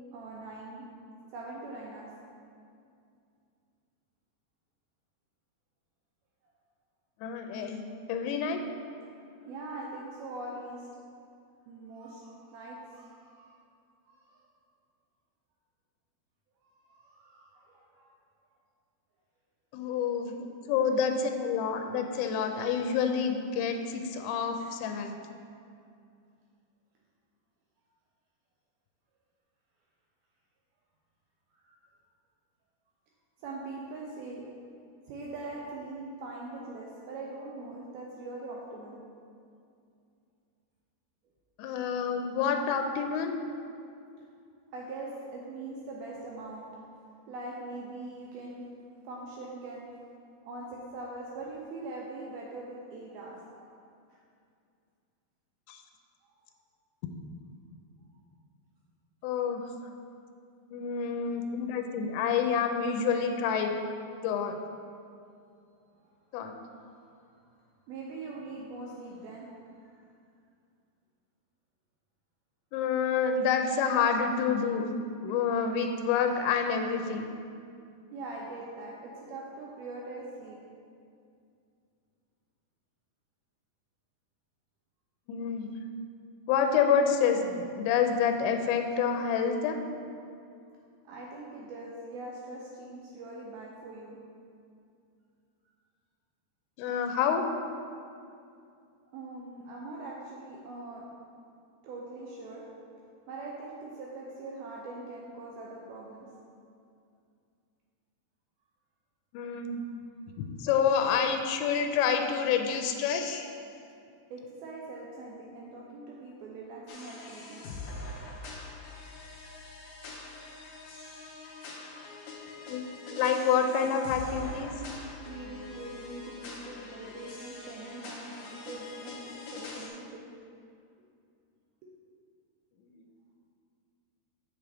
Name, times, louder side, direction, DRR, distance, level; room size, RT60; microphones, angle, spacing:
voice 1, 0.1-0.9 1.3-2.1 9.4-10.9 11.7-13.6 14.1-14.4 16.6-18.1 19.9-20.0 31.5-31.8 33.4-34.4 35.1-39.0 44.7-46.8 47.3-48.7 49.0-49.9 50.4-53.8 54.1-54.2 66.0-66.1 67.2-67.4 67.9-69.5 69.8-70.0 78.1-80.6 91.1-94.2 99.1-101.0 101.8-102.7 103.3-106.3 114.3-117.6 125.2-130.2 131.8-131.9, right 2 dB, 85° right, -3 dB, 2.2 m, -42 dB
voice 2, 7.2-8.6 19.7-25.1 41.6-43.4 55.7-55.8 59.2-59.6 60.7-63.8 64.2-64.6 66.3-66.6 72.7-74.9 75.2-77.3 85.3-85.7 86.5-89.8 96.8-97.5 109.3-109.8 110.6-113.5 122.7-124.7, left 6 dB, 90° left, 5 dB, 2.8 m, -28 dB
sound 1, 116.9-129.9, left 3 dB, 70° left, 2.1 m, -44 dB
7.9 x 7.1 x 3.4 m, 2.4 s
omnidirectional pair, 5.1 m